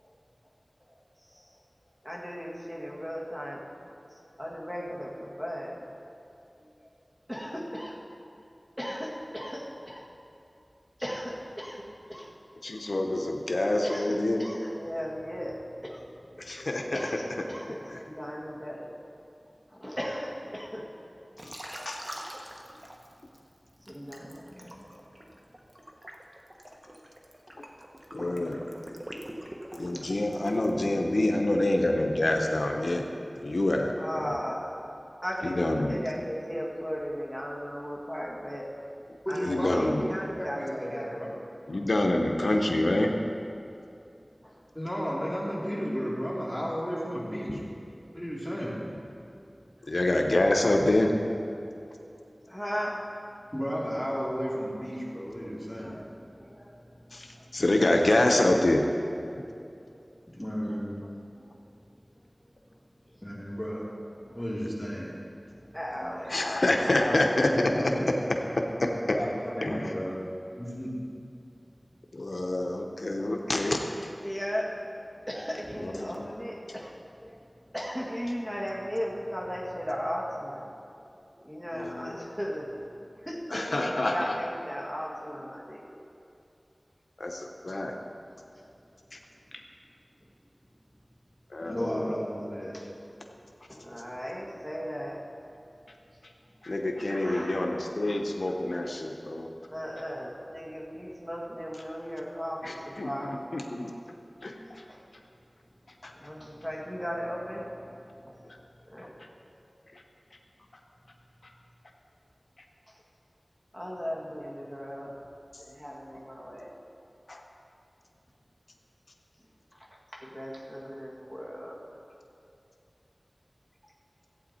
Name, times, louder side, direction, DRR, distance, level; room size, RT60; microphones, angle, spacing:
voice 1, 1.3-1.6 2.0-6.1 6.6-6.9 7.3-8.0 8.3-8.4 8.8-10.1 11.0-12.3 12.7-12.8 13.8-16.6 16.9-18.9 19.7-20.9 23.8-24.8 29.3-29.5 29.9-30.0 34.0-38.8 39.3-41.2 44.4-44.7 49.7-50.0 51.5-51.7 52.5-53.2 55.6-57.6 59.4-59.6 59.9-60.0 61.3-61.6 62.4-63.2 64.2-64.4 65.5-67.2 73.2-73.4 74.2-80.8 81.4-82.7 83.0-86.0 88.5-88.7 92.7-92.9 93.7-95.5 97.1-97.6 99.7-103.6 104.9-105.1 106.1-109.8 112.9-113.0 113.7-115.3 115.6-116.7 119.7-119.9 120.1-121.8, equal, 5° right, -3 dB, 1.8 m, -37 dB
voice 2, 12.6-14.4 16.4-17.0 17.9-18.0 21.4-21.5 21.8-22.0 28.1-28.6 29.8-33.0 33.4-34.3 35.4-36.0 39.4-40.1 41.7-43.1 49.8-51.1 57.1-58.8 66.3-67.9 68.8-69.2 69.6-69.9 72.1-73.8 75.8-76.3 81.7-82.3 83.5-84.4 87.2-88.0 89.1-89.2 91.5-92.1 96.6-99.5 102.6-103.1 103.5-103.9 104.4-104.8 106.0-106.1 109.9-110.0 117.3-117.4, left 1 dB, 90° left, 2 dB, 0.8 m, -27 dB
Liquid, 21.4-23.4 23.9-30.8, equal, 30° right, 1.3 m, -43 dB
voice 3, 39.2-41.3 44.7-47.6 48.1-48.8 53.5-56.0 60.3-61.0 63.2-63.9 64.3-65.2 66.0-66.3 67.1-68.1 68.9-70.2 70.5-71.0 91.6-92.8, equal, 15° left, -6 dB, 2.9 m, -33 dB
15.0 x 8.6 x 4.3 m, 2.6 s
wide cardioid pair, 45°, 0 cm